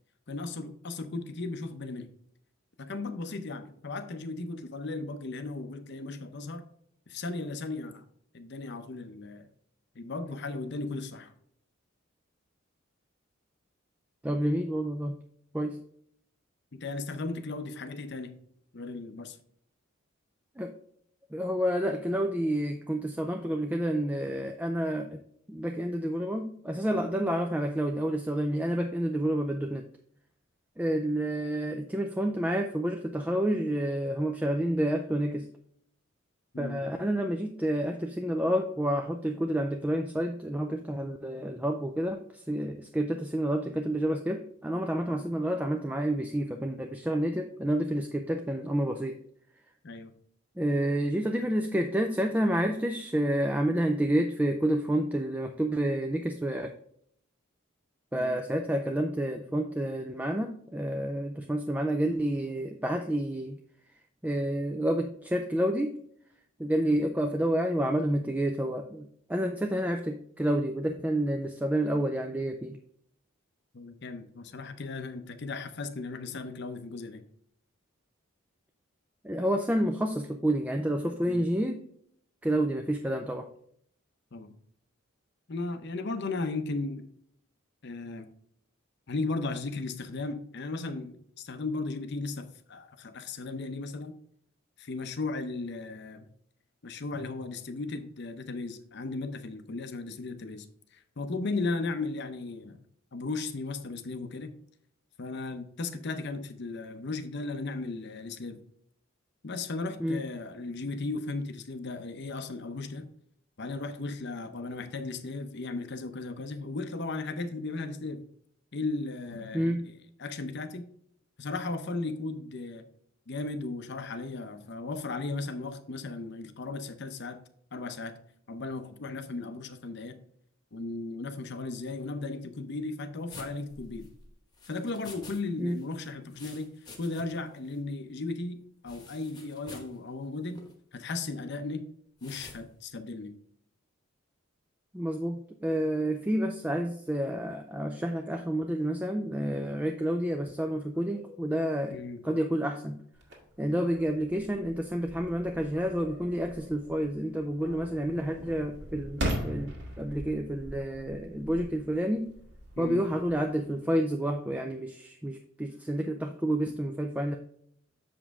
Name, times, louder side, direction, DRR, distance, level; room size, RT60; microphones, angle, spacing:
voice 1, 0.3-2.1 2.8-6.7 7.1-8.0 8.3-9.5 9.9-11.3 16.7-18.3 18.7-19.4 36.5-36.8 45.1-45.2 49.8-50.1 58.1-58.4 73.7-77.2 81.3-81.5 84.3-84.5 85.5-87.0 87.8-88.3 89.1-94.1 94.8-96.2 96.8-100.7 100.9-102.8 103.1-104.5 105.2-108.6 109.4-113.1 113.6-118.3 118.7-119.9 120.2-120.8 121.4-122.8 123.3-127.4 127.7-128.2 128.5-130.2 130.7-134.1 134.7-136.7 137.0-138.6 138.8-140.6 140.9-141.9 142.2-143.3 151.9-152.2 162.8-163.0, left 3 dB, 55° left, 10 dB, 0.7 m, -36 dB
voice 2, 14.2-15.2 15.5-15.8 20.6-20.7 21.3-25.2 25.5-29.8 30.8-35.5 36.6-49.1 50.6-56.7 58.1-63.6 64.2-66.0 66.6-72.8 79.2-81.8 82.4-83.5 110.0-110.2 119.5-119.8 135.6-135.8 144.9-152.0 152.2-153.0 153.6-162.3 162.8-167.4, right 1 dB, 5° right, 4 dB, 0.3 m, -29 dB
Tissue Pull, 133.3-135.4 135.7-137.5 137.7-137.8 138.9-140.0 140.5-140.7 142.2-142.6, left 3 dB, 20° left, 1.1 m, -49 dB
sound 1, 153.1-164.1, equal, 55° right, 1.7 m, -41 dB
7.2 x 5.1 x 3.6 m, 0.67 s
head